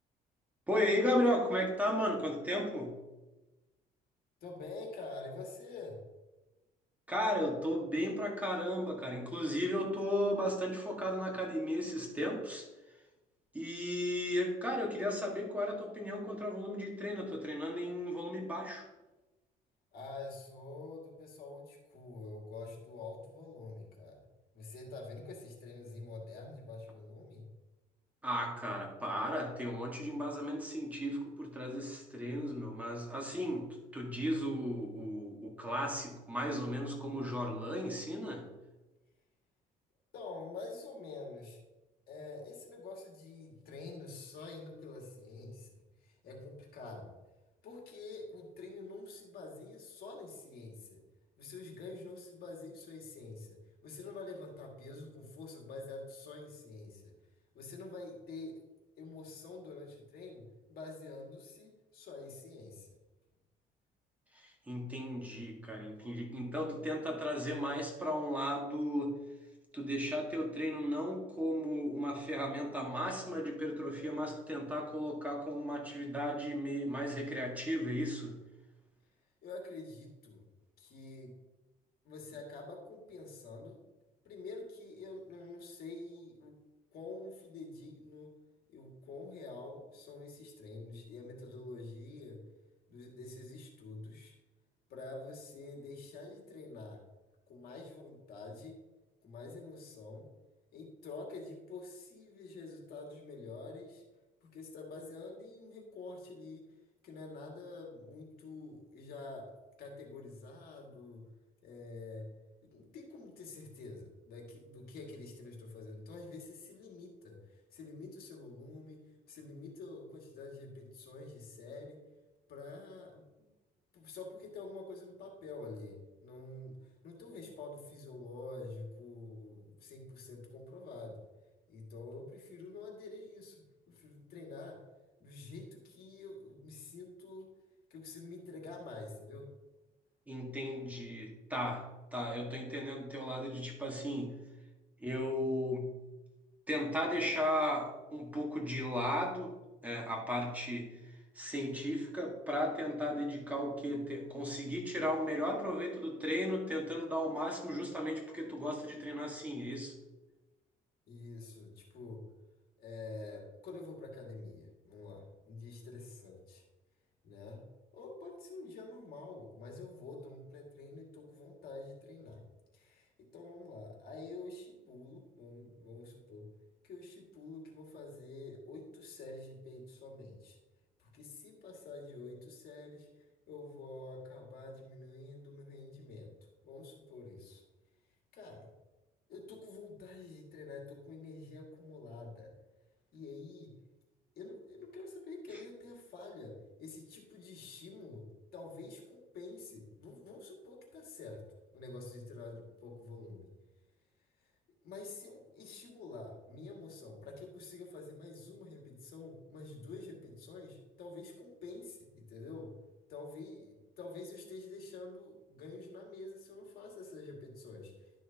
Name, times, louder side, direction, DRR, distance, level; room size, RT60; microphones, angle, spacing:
voice 1, 0.7-3.0 7.1-12.7 13.5-18.9 28.2-38.5 64.3-69.2 69.7-78.4 140.3-141.8 142.1-144.4 145.0-146.0 146.7-149.5 149.8-160.0, equal, 10° right, -1 dB, 1.8 m, -35 dB
voice 2, 4.4-6.0 19.9-24.2 24.5-27.5 40.1-41.6 42.1-47.1 47.6-51.0 51.4-57.1 57.5-58.6 59.0-62.9 79.4-80.4 80.8-81.4 82.0-83.8 84.2-86.6 86.9-88.4 88.7-92.4 92.9-94.4 94.9-97.0 97.5-98.8 99.2-100.3 100.7-104.0 104.4-106.8 107.0-109.5 109.8-111.3 111.6-112.3 112.6-122.1 122.5-123.5 123.9-131.2 131.7-133.6 133.9-134.8 135.2-137.5 137.9-139.5 161.1-162.3 162.8-166.6 167.2-167.6 167.9-172.4 172.7-176.5 176.8-180.6 181.0-186.3 186.6-187.6 188.3-188.7 189.3-192.5 193.1-193.7 194.4-201.4 201.7-203.5 204.4-204.5 204.8-212.7 213.1-218.2, left 3 dB, 65° left, 0 dB, 2.3 m, -47 dB
12.0 x 6.3 x 3.0 m, 1.1 s
cardioid pair, 110°, 17 cm